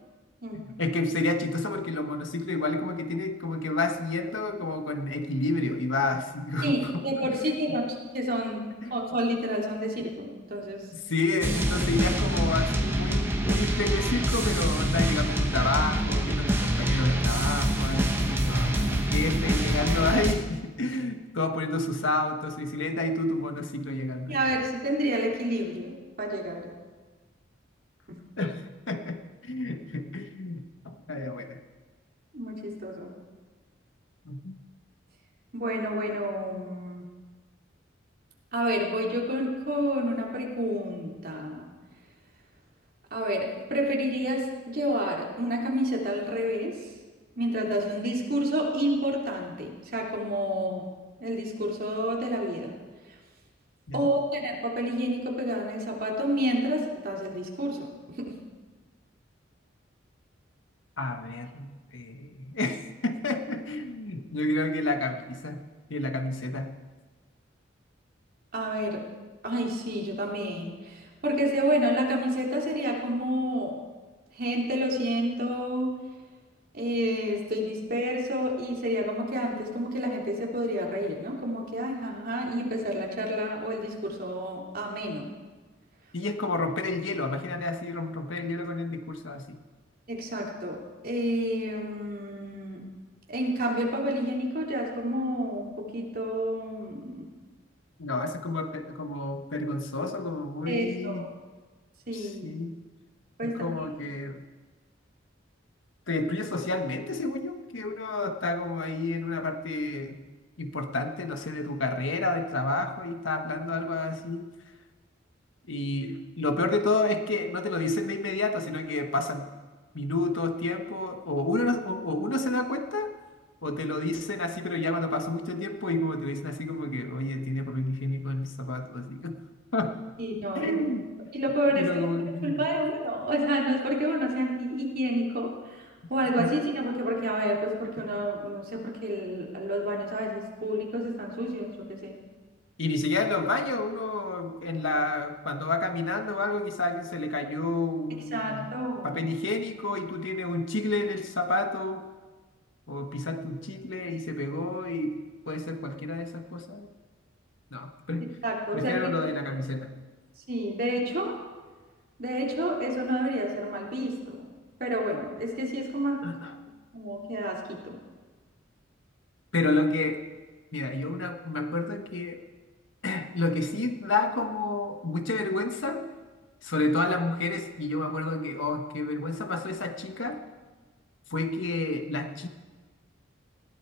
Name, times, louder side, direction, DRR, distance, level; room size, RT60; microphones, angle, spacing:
voice 1, 0.5-7.0 7.3-7.6 8.8-8.9 11.1-24.4 28.4-31.6 34.2-34.6 53.9-54.1 61.0-65.6 65.9-66.8 86.1-89.6 98.0-101.2 102.1-102.7 103.4-104.4 106.1-110.2 110.6-114.5 115.7-119.5 119.9-123.1 123.6-129.3 129.7-130.0 130.5-131.1 131.8-132.7 136.4-136.6 142.8-148.7 149.0-152.1 152.9-156.9 157.7-158.3 158.7-159.9 166.2-166.5 169.5-170.2 170.7-172.4 173.0-176.1 176.6-180.4 181.3-182.5, left 2 dB, 80° left, 7 dB, 1.3 m, -30 dB
voice 2, 6.6-7.9 8.1-10.9 24.3-26.7 32.3-33.1 35.5-37.1 38.5-41.7 43.1-46.9 47.4-50.9 51.2-52.8 53.9-57.9 58.2-58.3 68.5-69.0 69.4-73.8 74.4-75.9 76.7-85.3 90.1-90.8 91.0-92.8 93.3-97.3 100.7-101.3 102.1-102.5 103.4-103.8 130.2-130.9 131.3-132.0 132.4-142.2 148.1-149.2 158.2-159.0 160.5-161.3 162.2-164.5 164.8-166.2 166.9-168.0, equal, 50° right, -1 dB, 2.9 m, -29 dB
sound 1, 11.4-20.3, right 1 dB, 10° right, 1.3 m, -26 dB
20.0 x 15.0 x 4.6 m, 1.3 s
head